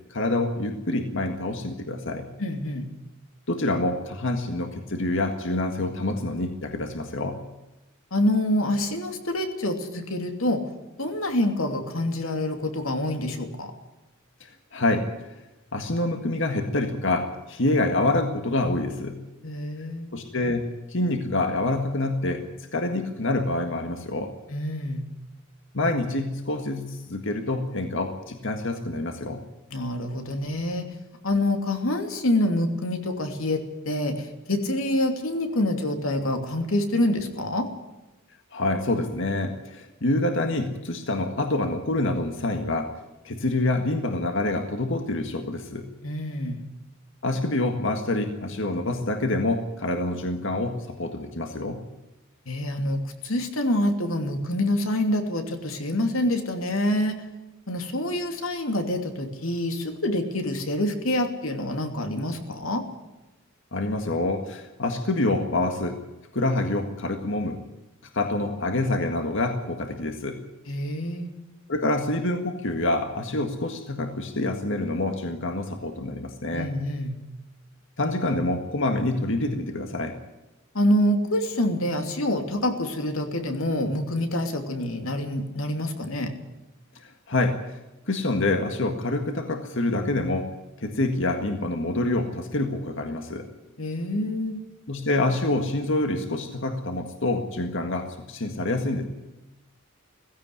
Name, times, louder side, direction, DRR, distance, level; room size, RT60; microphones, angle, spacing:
voice 1, 0.1-2.3 3.5-7.4 14.4-15.3 15.7-19.2 20.1-20.6 20.9-22.5 22.7-24.3 25.7-29.4 38.5-42.9 43.2-45.9 47.2-51.8 63.7-66.0 66.3-67.6 68.1-70.4 71.7-76.7 78.0-80.1 87.0-87.8 88.1-90.5 90.8-93.5 94.9-99.0, left 2 dB, 65° left, 5 dB, 1.8 m, -26 dB
voice 2, 2.4-2.9 8.1-10.7 11.0-13.7 19.4-20.1 24.5-25.1 29.7-30.9 31.2-37.7 46.0-46.6 52.5-57.2 57.7-62.8 70.7-71.3 76.5-77.1 80.7-86.3 93.8-94.6, left 1 dB, 80° left, 5 dB, 2.8 m, -26 dB
16.5 x 16.0 x 9.8 m, 1.0 s
head